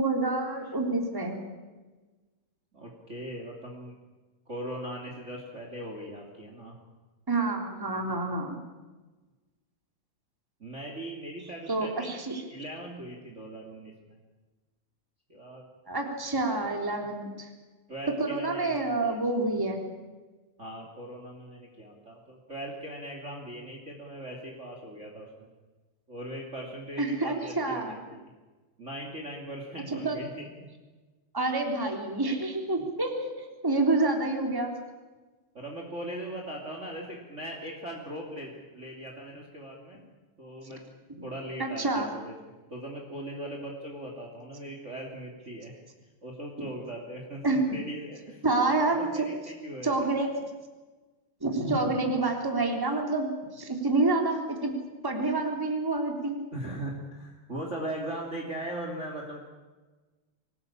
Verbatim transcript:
दो हज़ार उन्नीस में। ओके, मतलब कोरोना आने से जस्ट पहले हो गई आपकी, है ना। हाँ हाँ हाँ हाँ। मेरी मेरी शायद उस तो टाइम पे अच्छी। इलेवेंथ हुई थी दो हज़ार उन्नीस में। उसके बाद अच्छा, इलेवेंथ। तो ट्वेल्थ के कोरोना मैंने में एग्जाम अ, दिए। वो हुई है। हाँ, कोरोना में मैंने किया था, तो ट्वेल्थ के मैंने एग्जाम दिए नहीं थे, तो मैं वैसे ही पास हो गया था उसमें। और मेरी परसेंटेज भी काफी अच्छा। अच्छी हो गई थी। नाइन्टी नाइन परसेंट अच्छा बन तो गई थी। अरे भाई ये कुछ ज्यादा ही हो गया। और अब मैं कॉलेज में बताता हूँ ना, जैसे मैं एक साल ड्रॉप ले ले लिया था मैंने उसके बाद में। तो मैं थोड़ा लेट आया अच्छा। था कॉलेज, तो जब मैं कॉलेज वाले बच्चों को बताता हूँ ना मेरी ट्वेल्थ में इतनी है, वो सब चौंक जाते हैं तेरी हाँ यार, मतलब तेरी इतनी क्यों है। चौंकने चौंकने की बात तो है ही ना, मतलब इतनी ज्यादा, इतनी पढ़ने वालों की नहीं हुआ करती। वो सब एग्जाम दे के आए और मैं मतलब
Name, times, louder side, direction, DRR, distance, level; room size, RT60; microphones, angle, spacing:
voice 1, 0.0-1.4 7.3-8.6 11.7-12.4 15.9-17.5 18.2-19.8 27.0-28.0 29.8-30.2 31.3-34.7 41.6-42.1 46.6-46.7 47.4-47.7 48.4-49.3 49.8-50.3 51.4-54.7 55.0-56.3, right 2 dB, 5° right, 2 dB, 3.2 m, -28 dB
voice 2, 2.7-4.0 4.5-6.8 10.6-12.1 12.5-14.2 15.3-15.7 17.9-19.2 20.6-25.5 26.1-28.2 28.8-30.7 35.5-40.0 40.4-40.8 41.2-45.7 46.2-48.4 48.7-50.0 56.5-59.5, right 1 dB, 25° right, 1 dB, 2.8 m, -39 dB
24.5 x 19.0 x 8.7 m, 1.3 s
omnidirectional pair, 3.6 m